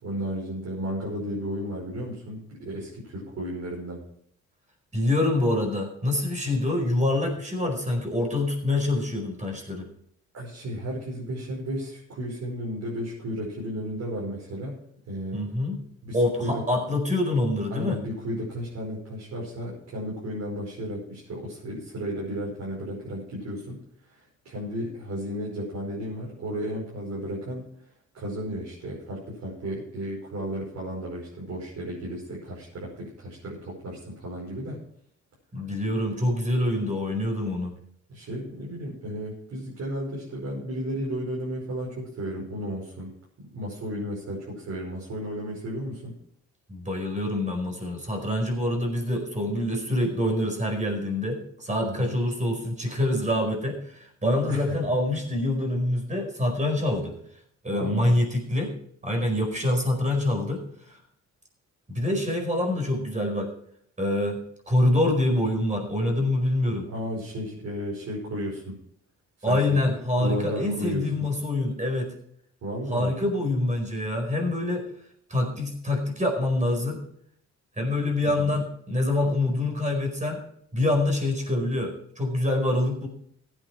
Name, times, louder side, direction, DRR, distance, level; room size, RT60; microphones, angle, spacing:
voice 1, 0.0-4.0 10.3-14.8 15.1-15.4 16.0-16.6 17.7-27.7 28.1-34.8 38.1-43.1 43.4-46.2 51.8-52.1 54.5-54.7 57.7-58.2 66.9-68.8 69.5-69.9 70.2-71.3 72.6-73.1 78.4-78.5, equal, 55° right, -5 dB, 5.3 m, -33 dB
voice 2, 4.9-9.9 15.3-15.8 16.1-18.0 35.5-37.7 46.7-57.2 57.6-58.7 59.0-61.0 61.9-63.5 64.0-64.4 64.7-66.9 69.4-72.1 72.9-74.9 75.3-77.0 77.8-80.4 80.7-83.1, left 1 dB, 25° right, 3 dB, 4.6 m, -26 dB
15.5 x 9.1 x 4.5 m, 0.67 s
cardioid pair, 90°, 30 cm